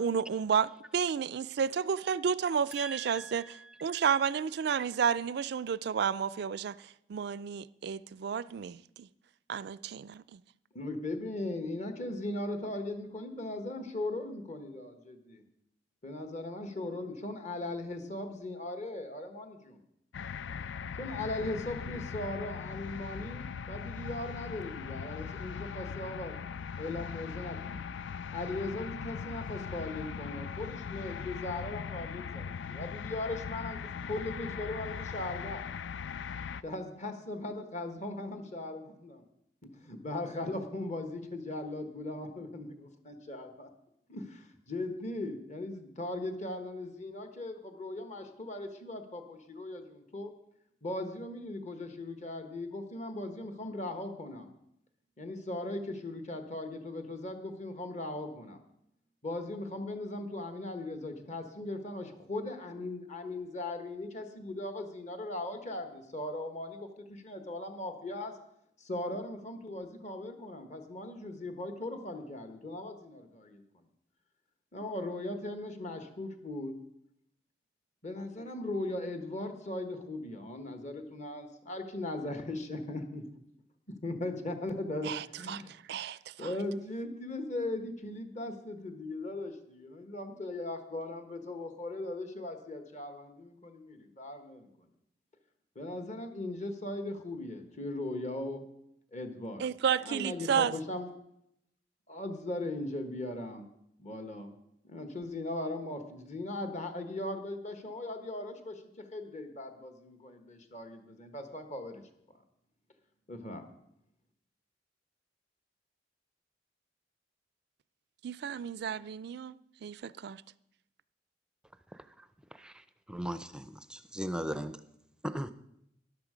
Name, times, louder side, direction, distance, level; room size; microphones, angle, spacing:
voice 1, 0.0-9.1 9.5-10.4 85.0-85.6 85.9-86.5 99.6-100.7 118.2-120.4, right 7 dB, 60° right, 0.3 m, -32 dB
voice 2, 2.8-4.0 121.9-124.8 125.2-125.5, equal, 5° right, 0.5 m, -40 dB
voice 3, 10.7-15.4 16.0-19.8 21.0-26.3 26.8-27.8 28.3-35.7 36.6-39.2 39.8-43.7 44.1-50.3 50.8-54.5 55.2-58.6 59.2-68.3 68.8-73.6 74.7-76.7 78.0-83.2 84.0-85.7 86.4-94.7 95.7-98.6 99.1-99.6 100.0-101.1 102.1-103.7 104.0-104.5 104.8-112.0 113.3-113.6, left 2 dB, 40° left, 1.3 m, -38 dB
sound 1, 20.1-36.6, left 6 dB, 80° left, 0.4 m, -40 dB
13.5 x 11.0 x 5.0 m
head